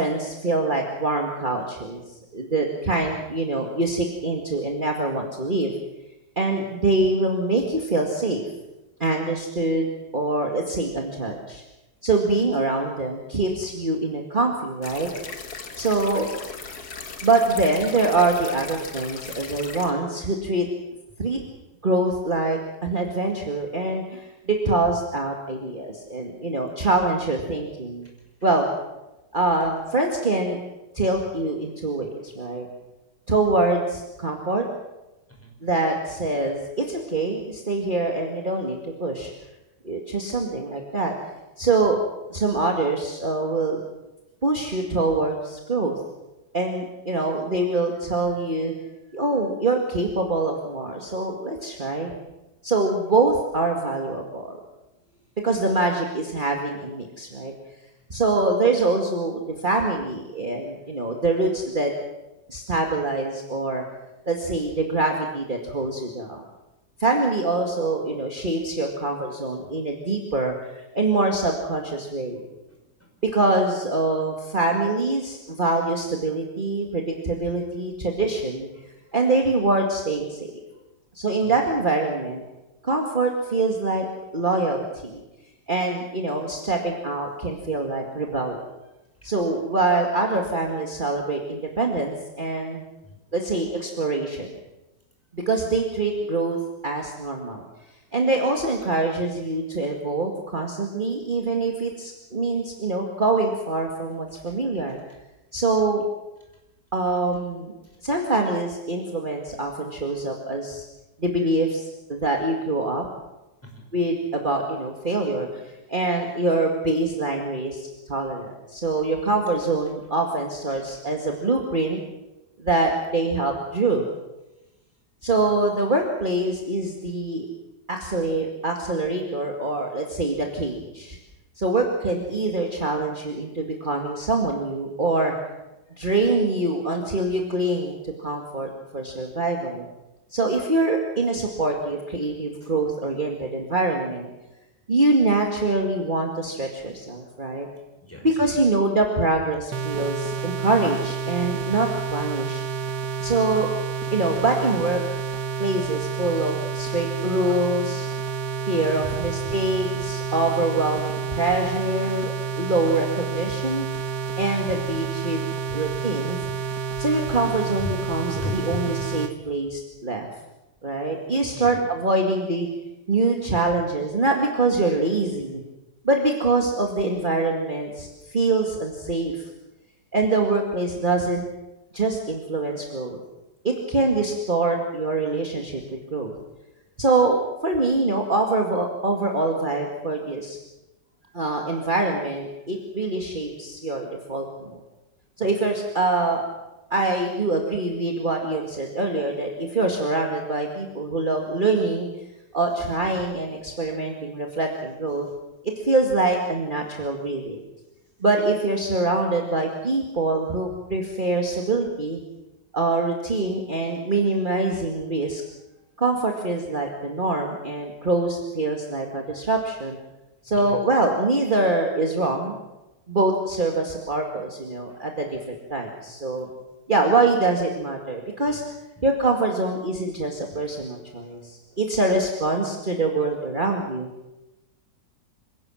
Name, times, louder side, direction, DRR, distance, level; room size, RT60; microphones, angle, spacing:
voice 1, 0.0-2.0 2.3-5.7 6.4-8.4 9.0-11.6 12.0-15.1 15.8-16.3 17.2-20.7 21.2-21.4 21.8-28.1 28.4-28.7 29.3-30.6 30.9-32.7 33.3-34.6 35.6-39.3 39.8-41.1 41.6-42.0 42.3-43.8 44.4-46.0 46.5-48.7 49.1-52.1 52.6-54.6 55.4-57.5 58.1-61.9 62.5-63.8 64.3-66.5 67.0-72.4 73.2-78.7 79.1-80.5 81.1-82.4 82.8-84.0 84.3-85.2 85.7-88.7 89.2-92.8 93.3-94.5 95.3-96.6 96.8-97.7 98.1-105.0 105.5-106.0 106.9-107.7 108.0-110.8 111.2-113.0 113.9-122.0 122.6-124.0 125.2-127.5 127.9-131.2 131.6-135.3 136.0-139.9 140.3-144.3 144.9-147.7 148.2-152.6 153.2-153.7 154.1-155.0 155.6-158.1 158.7-163.9 164.4-166.4 167.0-170.3 170.8-172.7 173.1-175.6 176.0-179.5 180.1-181.4 181.9-183.2 183.6-185.8 186.1-186.3 187.0-190.6 191.3-194.8 195.4-196.4 196.9-202.1 202.5-205.3 205.6-207.6 208.2-212.2 212.7-215.4 216.0-220.0 220.4-222.6 223.1-226.5 226.9-228.6 229.0-234.1, right 2 dB, 30° right, 1 dB, 2.3 m, -24 dB
sound 1, 14.8-19.9, left 4 dB, 60° left, 2.3 m, -38 dB
voice 2, 48.8-49.2 65.8-65.9 69.6-69.7 72.7-73.1 79.0-79.2 80.7-80.8 81.4-81.6 89.2-89.3 90.9-91.0 93.0-93.2 107.8-107.9 113.6-113.8 115.5-115.9 135.9-136.0 142.6-142.7 148.0-148.3 158.2-158.7 159.1-159.2 159.5-159.6 165.7-165.8 167.8-167.9 168.3-168.9 171.5-171.8 191.2-191.3 195.4-195.5 220.5-220.8 228.4-228.6 229.0-229.1 231.4-232.0, left 2 dB, 5° left, 0 dB, 5.7 m, -39 dB
sound 2, 149.7-169.3, right 5 dB, 80° right, 1.8 m, -30 dB
26.5 x 17.5 x 7.5 m, 1.0 s
omnidirectional pair, 1.9 m